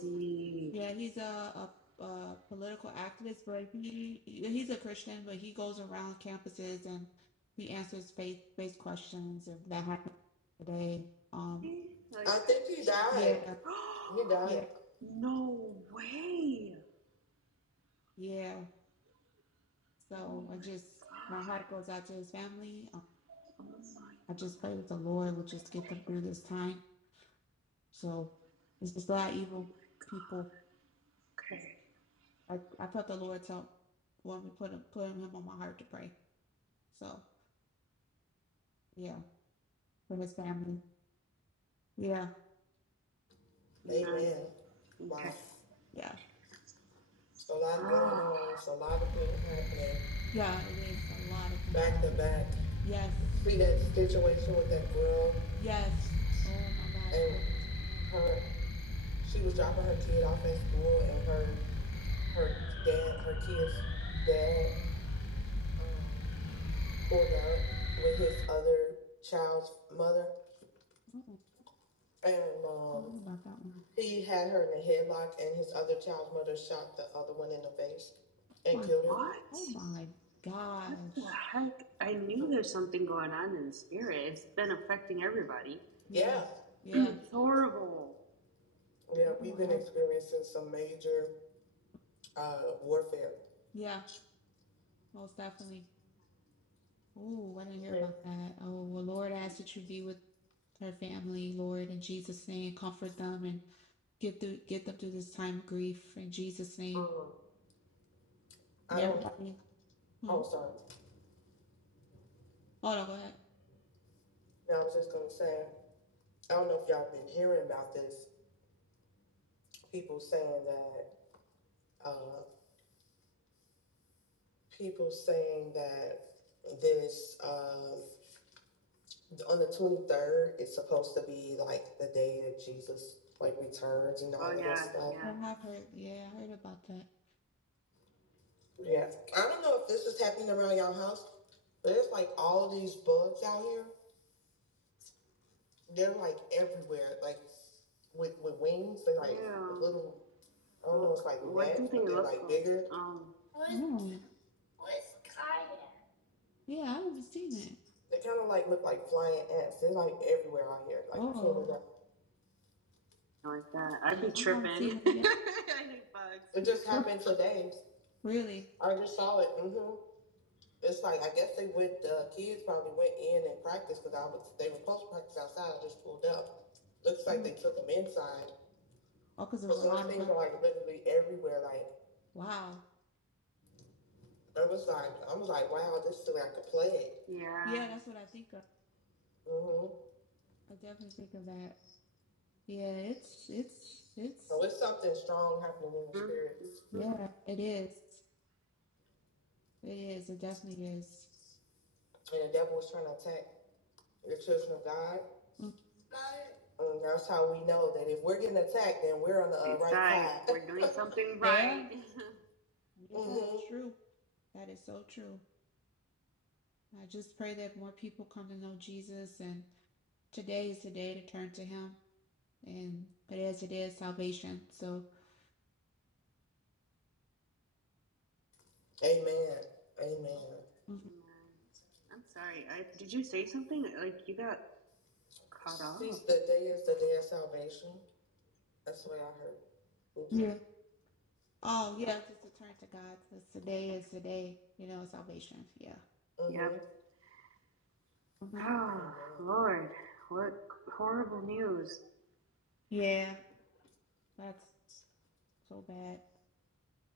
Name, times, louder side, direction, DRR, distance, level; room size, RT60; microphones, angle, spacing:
voice 1, 0.0-0.7 11.6-12.3 13.7-14.4 15.0-16.8 20.1-20.7 21.0-21.6 23.3-24.2 25.8-25.9 30.1-30.4 31.4-31.7 43.8-44.3 45.0-45.3 47.8-48.6 79.0-79.7 80.9-81.7 82.0-85.8 86.9-88.2 99.4-99.6 134.4-135.4 149.2-149.9 150.9-151.1 151.4-152.6 152.9-153.3 163.4-166.4 187.3-187.9 196.1-197.1 209.6-212.4 231.0-231.5 232.1-234.6 235.5-236.2 246.5-246.7 247.3-247.4 248.6-252.0, right 4 dB, 65° right, 7 dB, 0.9 m, -36 dB
voice 2, 0.7-1.7 2.0-7.3 7.6-10.0 10.6-11.1 11.3-11.7 13.1-13.5 14.4-14.6 18.2-18.7 20.1-21.0 21.3-23.0 24.3-26.8 27.1-27.3 27.9-28.3 28.8-29.7 30.1-30.5 32.5-33.7 34.2-36.1 37.0-37.2 39.0-39.2 40.1-40.8 42.0-42.4 43.8-44.0 45.9-46.2 50.3-52.3 52.8-53.3 55.6-56.2 56.4-57.4 71.1-71.4 72.9-73.7 78.7-78.9 79.5-80.1 80.4-81.4 86.1-86.4 86.8-87.2 89.3-89.8 93.7-94.0 95.1-95.9 97.2-100.2 100.8-103.9 104.2-107.1 108.9-109.6 110.2-110.4 112.8-113.4 135.2-137.0 153.7-154.2 156.7-157.8 161.1-161.7 164.3-165.2 166.9-167.0 168.2-168.7 177.3-177.5 179.4-180.3 182.3-182.8 187.6-188.6 190.7-191.7 192.7-194.5 196.9-198.2 199.8-201.3 205.6-205.7 211.4-211.9 213.0-213.9 214.5-215.4 216.9-219.6 220.3-222.0 222.6-225.5 230.9-231.0 240.3-240.6 241.6-246.0 248.4-248.7 252.9-253.4 254.4-254.7 255.7-256.2, left 3 dB, 30° left, 6 dB, 0.4 m, -41 dB
voice 3, 12.2-13.3 14.1-14.6 43.9-44.5 45.1-45.4 47.5-50.0 51.7-52.6 53.4-55.3 56.4-56.5 57.1-57.4 58.0-58.4 59.2-61.6 62.3-62.5 62.8-63.8 64.3-64.7 65.8-66.2 67.1-67.6 68.0-68.9 69.2-70.3 72.2-73.1 73.7-78.1 78.6-79.2 79.8-79.9 82.4-82.5 86.1-86.5 89.1-91.3 92.4-93.3 97.9-98.1 106.9-107.3 108.9-109.2 110.3-111.0 114.7-115.7 116.5-118.1 119.9-121.0 122.0-122.5 124.8-126.2 126.6-128.1 129.3-133.1 133.4-135.1 138.8-141.2 141.8-143.9 145.9-147.4 148.1-149.4 149.7-150.2 150.8-151.8 152.1-152.9 153.5-153.8 154.8-155.9 158.1-161.8 166.5-167.7 168.8-170.0 170.8-176.4 177.0-178.5 179.7-181.8 184.5-187.1 189.5-189.9 194.5-196.5 202.3-203.4 204.2-205.2 206.1-206.5 206.8-210.4 210.8-210.9 213.1-213.6 229.0-229.6 230.0-230.6 232.6-232.7 235.7-238.0 238.9-239.6 240.2-240.5 246.4-246.8 249.0-249.4, left 1 dB, 55° left, 7 dB, 1.2 m, -33 dB
sound 1, 48.9-68.5, left 1 dB, 85° left, 1.5 m, -35 dB
26.0 x 9.9 x 2.3 m, 0.83 s
head